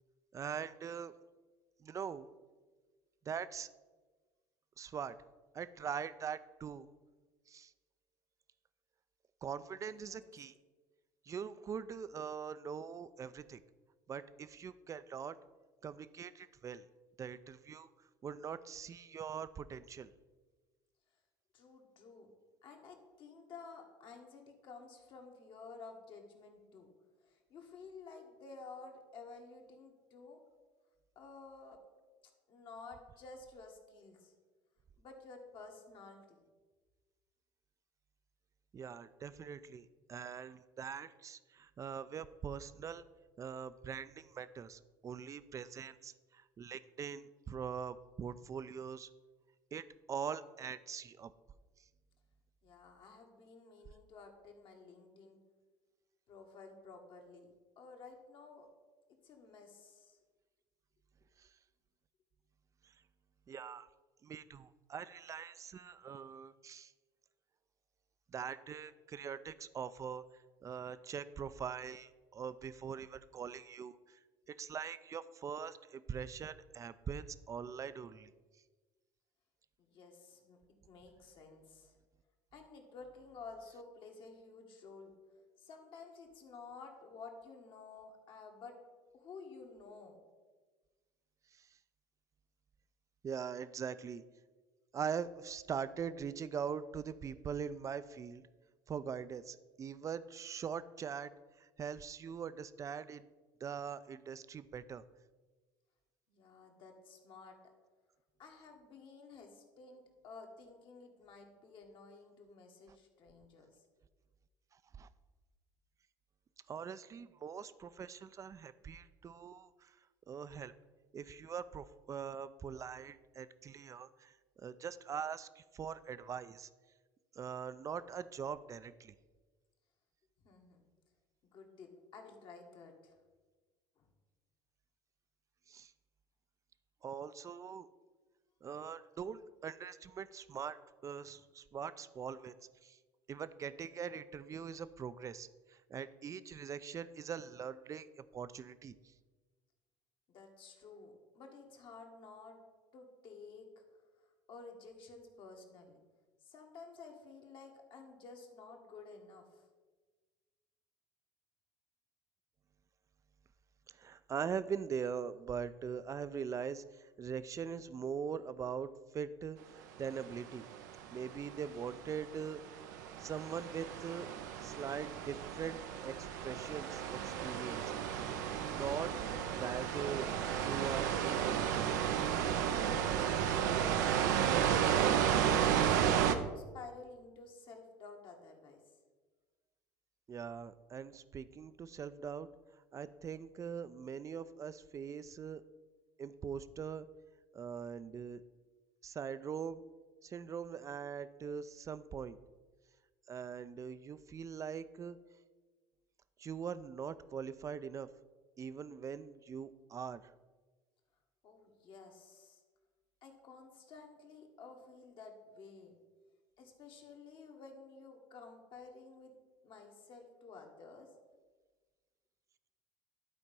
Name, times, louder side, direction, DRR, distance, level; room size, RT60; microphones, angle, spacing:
voice 1, 0.3-1.1 1.8-2.3 3.3-3.7 4.8-5.2 5.5-6.9 7.5-7.7 9.4-10.5 11.3-13.6 14.1-15.4 15.8-16.8 17.2-17.9 18.2-20.1 38.7-43.0 43.4-49.1 49.7-51.3 61.4-61.5 63.5-63.9 64.2-66.9 68.3-70.2 70.6-74.2 74.6-78.3 93.2-94.2 94.9-98.4 98.9-101.3 101.6-103.2 103.6-105.0 115.0-115.1 116.7-119.9 120.3-120.7 121.1-126.7 127.3-129.1 135.7-135.9 137.0-137.9 138.6-142.5 142.8-143.0 143.3-149.0 163.9-169.6 170.0-170.7 171.1-172.6 173.2-174.3 174.6-177.9 178.7-179.1 179.6-180.3 180.5-181.9 190.3-192.5 192.9-195.6 196.2-197.1 197.5-198.4 199.0-199.8 200.2-202.4 203.3-205.2 206.4-208.1 208.6-210.2, right 7 dB, 35° right, 15 dB, 0.4 m, -42 dB
voice 2, 21.5-22.3 22.6-26.9 27.2-30.4 31.2-31.8 32.2-34.3 35.0-36.4 52.6-55.4 56.3-57.5 57.8-58.7 59.2-60.2 79.8-80.6 80.8-81.9 82.5-85.1 85.6-88.8 89.1-90.2 106.3-107.7 108.4-113.8 130.4-130.8 131.5-133.1 134.0-134.1 141.2-141.3 150.3-152.6 152.9-153.8 154.2-156.0 156.4-159.6 182.9-184.9 185.6-188.8 211.4-212.6 213.2-215.9 216.6-219.3 219.6-221.1, left 4 dB, 55° left, 2 dB, 1.8 m, -53 dB
sound 1, 170.2-186.3, right 9 dB, 85° right, 0.6 m, -33 dB
11.5 x 4.3 x 5.3 m, 1.3 s
hypercardioid pair, 80°, 10 cm